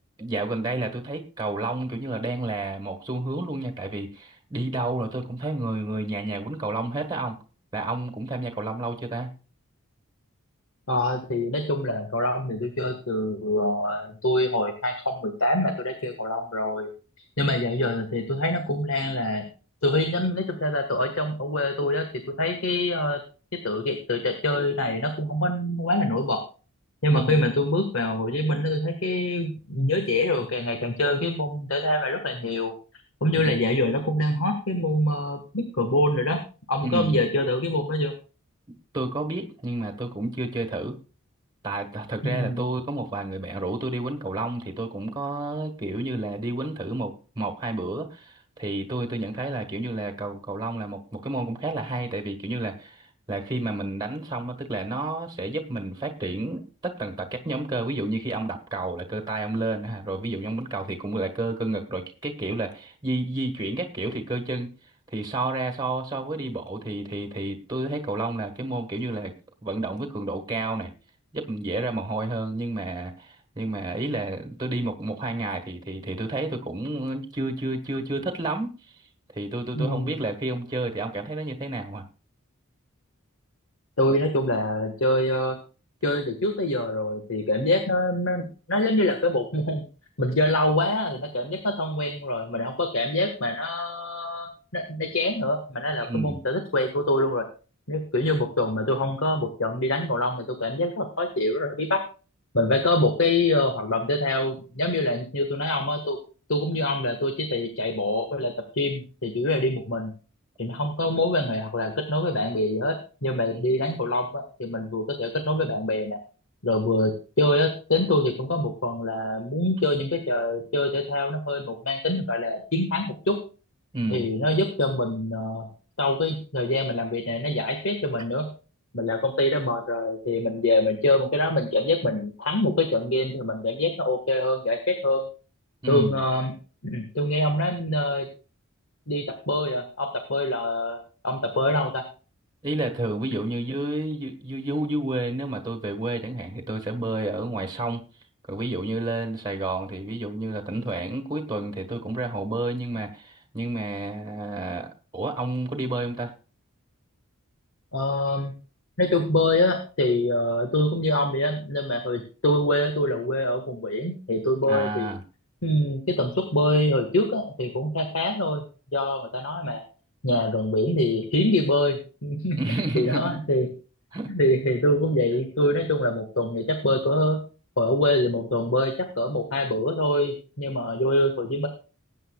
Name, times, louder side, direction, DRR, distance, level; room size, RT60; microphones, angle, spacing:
voice 1, 0.2-7.4 7.7-9.3 27.1-27.4 33.4-33.6 36.8-37.2 38.9-41.0 41.6-64.7 65.1-69.3 69.6-70.9 71.3-78.7 79.3-82.0 96.0-96.4 123.9-124.3 135.8-136.2 142.6-148.0 148.5-156.3 164.6-165.2 172.6-173.4 174.1-174.3, right 2 dB, 20° right, 5 dB, 1.5 m, -30 dB
voice 2, 10.9-16.9 17.4-19.4 19.8-23.2 23.5-26.4 27.0-32.7 33.2-36.4 36.7-38.1 42.2-42.6 79.7-80.2 84.0-85.6 86.0-89.8 90.2-97.4 97.9-102.0 102.5-106.2 106.5-110.1 110.6-116.2 116.6-123.4 124.1-125.7 126.0-128.5 128.9-135.3 135.9-136.5 136.8-138.3 139.1-142.0 157.9-158.5 159.0-165.1 165.6-168.6 168.9-169.8 170.2-172.6 172.9-173.7 174.3-177.4 177.8-181.7, left 1 dB, 65° left, 6 dB, 1.6 m, -25 dB
19.5 x 9.3 x 2.3 m, 0.35 s
head